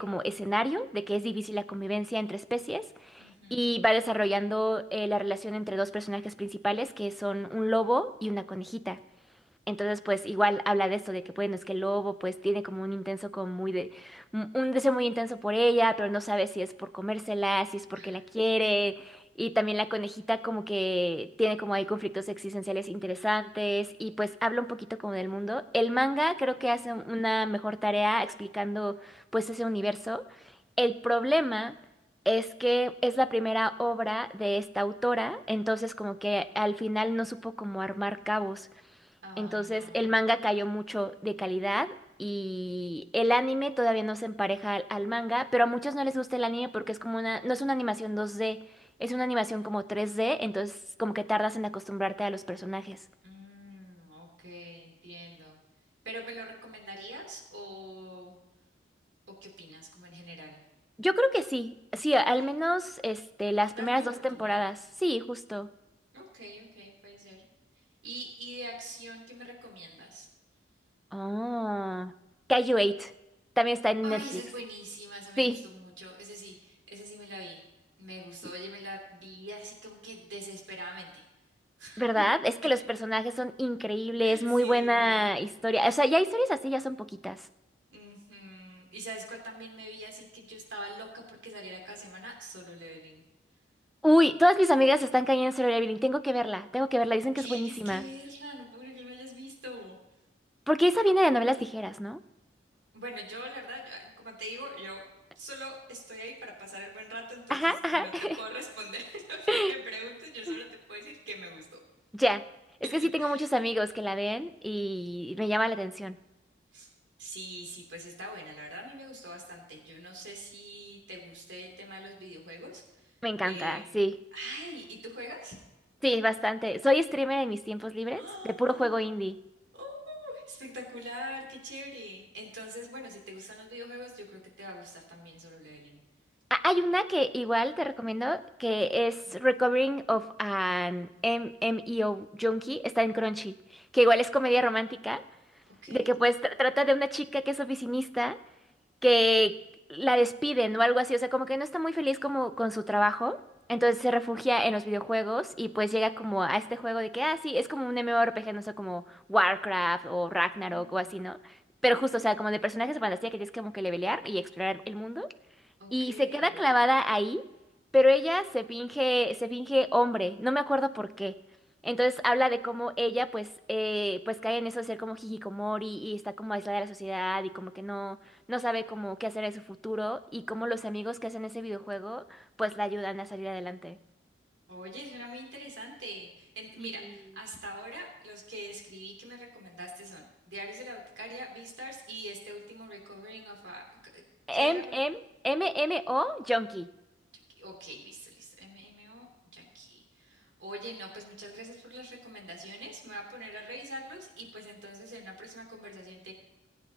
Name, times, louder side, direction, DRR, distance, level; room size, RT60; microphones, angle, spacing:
voice 1, 0.0-2.8 3.1-3.2 3.5-9.0 9.7-24.8 25.0-30.2 30.8-31.7 32.3-38.7 39.4-41.9 42.2-48.6 49.0-53.0 61.0-65.7 71.1-72.1 72.5-73.1 73.6-74.4 75.4-75.6 82.0-87.4 94.0-98.0 100.7-102.2 107.5-108.4 109.5-109.7 110.5-110.6 112.1-112.4 112.9-116.2 123.2-124.1 126.0-129.4 136.5-145.2 145.9-148.4 149.0-149.6 149.9-153.4 153.7-161.4 161.8-165.3 165.9-167.4 167.9-171.3 171.8-178.2 178.5-184.0 194.5-195.2 195.4-196.9, equal, ahead, 11 dB, 0.4 m, -28 dB
voice 2, 3.2-3.8 17.9-18.2 26.5-27.0 39.2-40.1 53.2-55.6 56.0-58.4 59.4-60.6 62.2-62.5 63.8-64.6 66.1-67.5 68.0-70.3 74.0-77.6 78.0-81.2 81.8-82.2 84.2-85.3 87.9-93.2 97.4-99.9 102.9-105.0 105.4-111.8 113.2-113.4 116.7-116.9 117.2-123.1 123.4-123.9 124.3-125.6 128.1-128.9 129.7-136.0 139.3-139.4 145.7-146.1 160.5-161.2 165.8-166.5 184.7-193.8 194.1-194.2 194.5-195.0 197.3-199.3 199.5-206.3, right 1 dB, 80° right, 1 dB, 2.9 m, -43 dB
20.5 x 9.1 x 2.8 m, 1.0 s
head